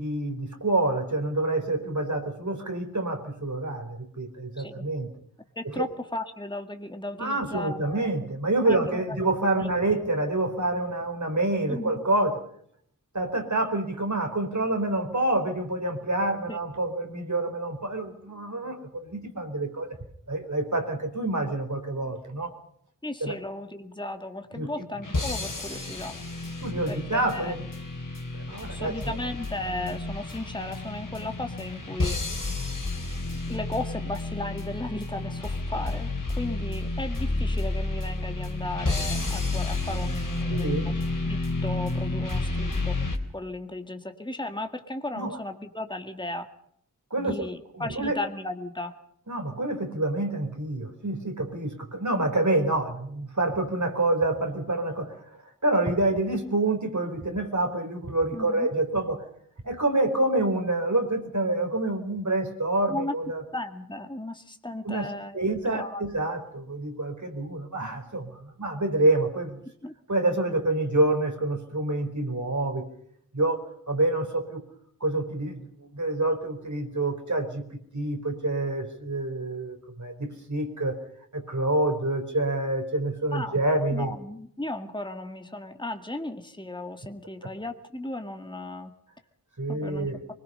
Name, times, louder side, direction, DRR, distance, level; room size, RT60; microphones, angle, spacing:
voice 1, 0.0-5.1 5.6-5.8 7.2-12.4 13.1-20.0 20.3-22.5 23.2-23.4 24.6-24.8 26.6-27.6 28.3-29.2 40.5-40.9 45.2-45.4 47.1-48.2 49.3-55.1 55.6-59.2 59.6-63.4 64.8-65.1 65.3-69.6 70.1-72.9 73.3-74.6 75.0-77.7 77.9-81.0 81.3-84.1 87.4-87.5 89.6-90.2, right 2 dB, 55° right, 5 dB, 4.3 m, -27 dB
voice 2, 4.6-4.9 5.6-8.1 8.6-9.0 9.6-9.7 11.7-12.0 16.5-16.6 23.0-26.2 26.9-27.6 28.7-32.2 33.2-36.1 36.4-41.0 41.3-43.0 43.3-46.5 47.2-49.0 58.3-58.7 62.9-63.2 63.5-65.4 65.7-66.1 69.8-69.9 83.3-83.6 83.9-88.9 89.7-90.1, left 2 dB, 15° left, 6 dB, 2.0 m, -35 dB
sound 1, 24.9-43.2, left 2 dB, 65° left, 3.5 m, -30 dB
24.0 x 21.5 x 5.5 m, 0.67 s
wide cardioid pair, 50°, 34 cm